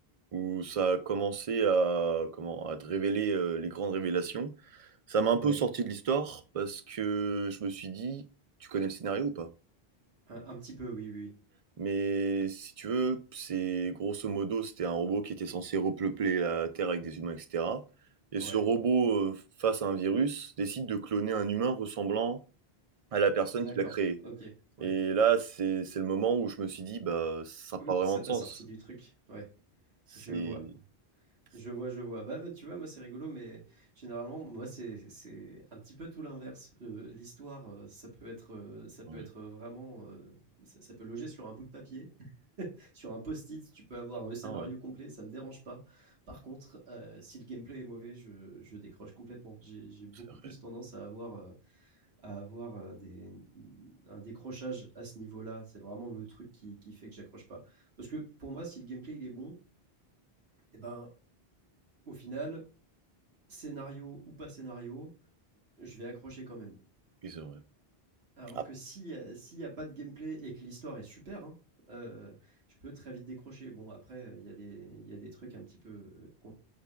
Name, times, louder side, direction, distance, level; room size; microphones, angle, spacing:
voice 1, 0.3-8.2 8.7-9.5 11.8-17.8 18.3-22.4 23.1-24.2 24.8-28.4 30.1-30.7 39.1-39.3 44.4-44.7 67.2-67.6 68.6-68.7, right 5 dB, 50° right, 0.4 m, -31 dB
voice 2, 10.3-11.3 18.4-18.6 23.6-23.9 24.2-24.5 24.8-24.9 27.8-29.5 30.1-30.6 31.5-42.3 42.6-59.5 60.7-61.1 62.1-62.6 63.5-65.1 65.8-66.8 68.4-71.5 71.9-76.5, right 3 dB, 85° right, 1.8 m, -44 dB
6.4 x 3.5 x 2.2 m
omnidirectional pair, 1.1 m